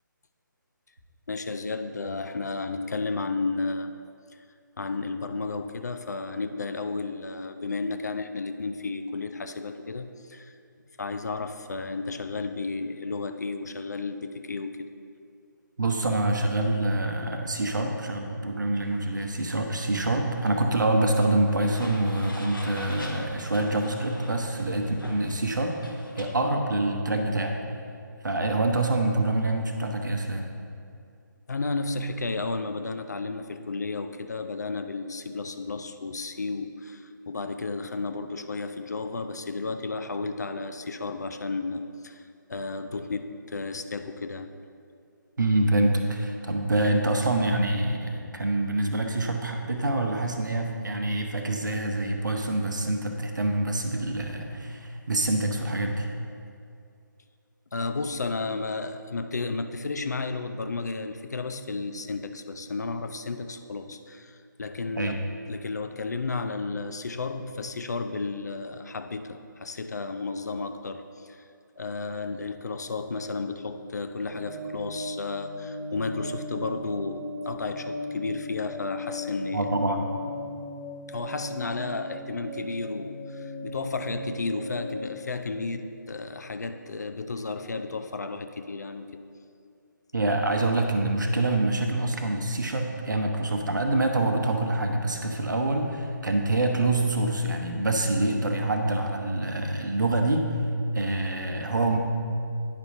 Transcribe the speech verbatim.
ماشي يا زياد، احنا هنتكلم عن عن البرمجة وكده. فنبدأ الأول، بما إنك يعني احنا الاتنين في كلية حاسبات وكده، فعايز أعرف انت شغال بلغة ايه وشغال بتك ايه وكده. بص انا شغال سي شارب، شغال بروجرامينج لانجوج اللي هي سي سي شارب. انا كنت الاول بستخدم بايثون وكنت آه، شويه جافا سكريبت، بس لقيت ان السي شارب هي اقرب للتراك بتاعي. فهو انت اصلا البروجرامينج لانجوج بتاعتك ايه اساسا؟ أنا نفس الحكاية، أول ما بدأنا اتعلمنا في الكلية وكده بدأنا بالسي بلس بلس والسي، وبعد كده دخلنا برضو شوية في الجافا، بس دلوقتي بقى حولت على السي شارب عشان آه، دوت نت آه، ستاك وكده. امم فهمتك. طب آه، انت اصلا يعني كان بالنسبه لك سي شارب حبيتها، ولا حاسس ان هي يعني فاكس زيها زي بايثون بس انت بتهتم بس بال بالسنتكس والحاجات دي؟ أه بص، انا ما ما بت- ما بتفرقش معايا إيه لغه برمجه، الفكره بس في السنتكس، بس ان انا اعرف السنتكس وخلاص. لكن ايوه. لكن لو اتكلمنا على السي شارب، فالسي شارب حبيتها، حسيتها منظمه اكتر. أه الكلاسات مثلا بتحط كل حاجه في كلاس، أه ومايكروسوفت برضو قطعت شوط كبير فيها، فحس ان اه طبعا. هو حس ان عليها اهتمام كبير، وبتوفر حاجات كتير، وفيها كم- فيها كميه آه، حاجات آه، بتظهر فيها، بتوفر على الواحد كتير يعني وكده. هي عايز اقول لك ان مشكله من مشاكل اصلا السي شارب هي مايكروسوفت، على قد ما هي طورتها كل حاجه، بس كانت في الاول كانت هي كلوزد سورس، يعني بس اللي يقدر يعدل على اللغه دي آه، هو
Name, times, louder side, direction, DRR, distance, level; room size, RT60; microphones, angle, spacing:
voice 1, 1.3-3.9 4.3-4.4 4.8-10.6 11.0-14.9 17.6-17.8 24.6-24.7 31.5-44.5 57.7-65.2 65.5-71.4 71.8-79.7 81.1-89.2, left 3 dB, 55° left, 8 dB, 0.4 m, -33 dB
voice 2, 15.8-27.6 28.2-30.5 45.4-56.1 65.0-65.2 79.5-80.1 90.1-100.5 100.9-102.0, right 2 dB, 65° right, 4 dB, 0.8 m, -26 dB
sound 1, 18.8-26.4, left 1 dB, 80° left, 0.9 m, -44 dB
sound 2, 74.3-85.1, left 1 dB, 5° left, 1.1 m, -37 dB
9.9 x 5.3 x 2.6 m, 2.4 s
figure-of-eight pair, 150°, 11 cm